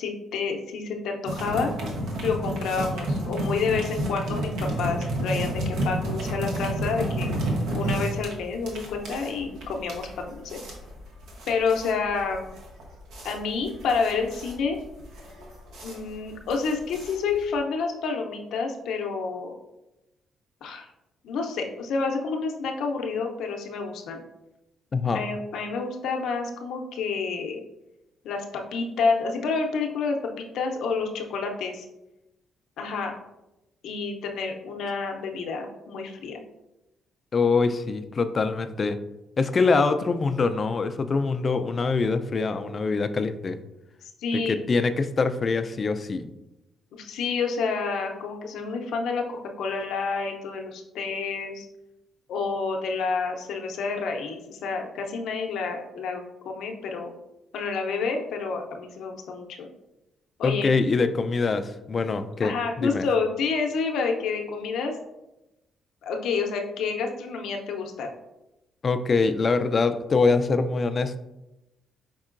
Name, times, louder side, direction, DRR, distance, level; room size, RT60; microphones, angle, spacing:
voice 1, 0.0-1.7 2.2-7.3 7.7-10.6 11.5-12.5 13.2-14.8 15.8-19.5 20.6-20.9 21.2-24.2 25.1-27.6 28.2-31.9 32.8-33.1 33.8-36.4 44.2-44.6 46.9-51.7 52.3-57.1 57.5-59.7 60.4-60.7 62.4-64.9 66.0-68.1, left 4 dB, 80° left, 2 dB, 0.6 m, -29 dB
sound 1, 1.3-17.6, right 1 dB, 85° right, 1.0 m, -31 dB
voice 2, 24.9-25.2 37.3-39.0 39.4-43.6 44.3-46.3 60.4-63.1 68.8-71.2, left 4 dB, 40° left, 10 dB, 0.3 m, -24 dB
5.3 x 3.6 x 2.5 m, 0.94 s
cardioid pair, 90°, 0 cm